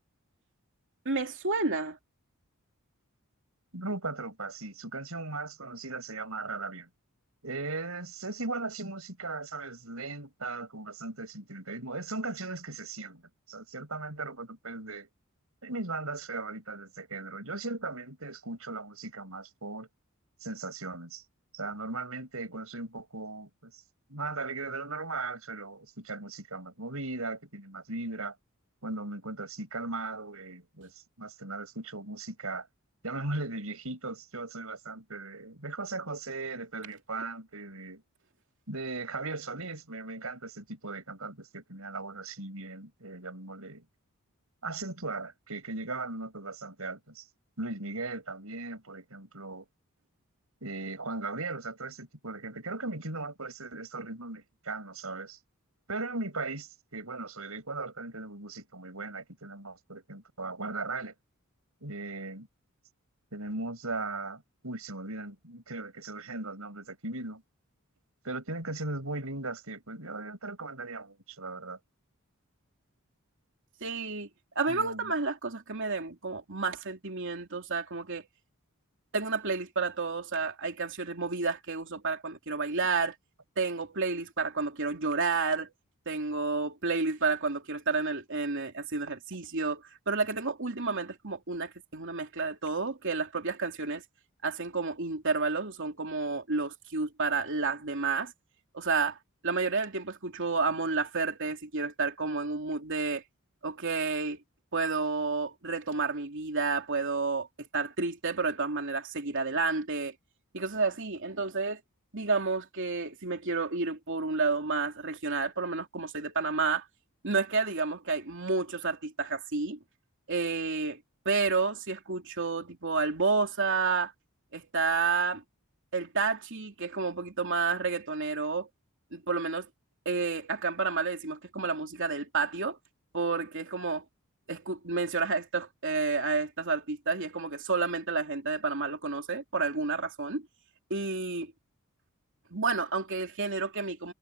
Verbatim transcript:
Me suena. Rupa Trupa, sí. Su canción más conocida se llama Rara Avión. Es, es igual así música, ¿sabes? Lenta, con bastante sentimentalismo. Es- son canciones que se sienten. O sea, ciertamente Rupa Trupa es de, de mis bandas favoritas de este género. Yo ciertamente escucho la música más por sensaciones. O sea, normalmente cuando soy un poco pues, más alegre de lo normal, suelo escuchar música más movida, que tiene más vibra. Cuando me encuentro así calmado, eh, pues más que nada escucho música llamémosle de viejitos, yo soy bastante de, de José José, de Pedro Infante, de, de Javier Solís, me, me encanta ese tipo de cantantes que tenían la voz así bien, eh, llamémosle acentuada, que, que llegaban a notas bastante altas. Luis Miguel también, por ejemplo, eh, Juan Gabriel, o sea, todo este tipo de gente. Creo que me inclino más por este, estos ritmos mexicanos, ¿sabes? Pero en mi país, que bueno, soy de Ecuador, también tenemos música muy buena. Aquí tenemos, por ejemplo, a Guardarraya. Eh, Tenemos a... Uy, se me olvidan, creo que se me olvidan los nombres de aquí mismo. Pero tienen canciones muy lindas que pues yo, yo te recomendaría mucho, la verdad. Sí, a mí me gustan Mm, más las cosas que me den como más sentimientos, o sea, como que tengo una playlist para todo, o sea, hay canciones movidas que uso para cuando quiero bailar, tengo playlist para cuando quiero llorar, tengo playlist para cuando quiero estar en el, en, eh, haciendo ejercicio, pero la que tengo últimamente es como una que es una mezcla de todo, que las propias canciones hacen como intervalos, son como los cues para las demás, o sea, la mayoría del tiempo escucho a Mon Laferte si quiero estar como en un mood de, ok, puedo retomar mi vida, puedo estar triste, pero de todas maneras seguir adelante y cosas así. Entonces, digamos que si me quiero ir por un lado más regional, por lo menos como soy de Panamá, no es que digamos que hay muchos artistas así, eh, pero si escucho tipo Albosa, está el Tachi, que es como un poquito más reggaetonero, por lo menos eh, acá en Panamá le decimos que es como la música del patio, porque es como escu- mencionas a estos eh, a estas artistas y es como que solamente la gente de Panamá lo conoce por alguna razón. Y bueno, aunque el género que a mí como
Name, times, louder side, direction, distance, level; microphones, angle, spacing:
voice 1, 1.0-2.0 73.8-74.3 74.5-78.3 79.1-83.1 83.6-85.7 86.1-94.0 94.4-98.3 98.7-99.2 99.4-103.2 103.6-104.4 104.7-110.1 110.5-111.8 112.1-116.8 117.2-119.8 120.3-124.1 124.5-125.4 125.9-128.7 129.1-129.7 130.0-132.8 133.1-134.0 134.5-140.5 140.9-141.5 142.5-144.1, right 4 dB, 60° right, 3.0 m, -30 dB
voice 2, 3.7-6.9 7.4-13.2 13.5-15.1 15.6-19.9 20.4-21.2 21.5-23.8 24.1-28.3 28.8-30.9 31.2-32.7 33.0-38.0 38.7-43.9 44.6-47.3 47.6-49.7 50.6-55.4 55.9-61.1 61.8-62.5 63.3-67.4 68.2-71.8 74.7-75.1, right 3 dB, 75° right, 6.9 m, -38 dB
head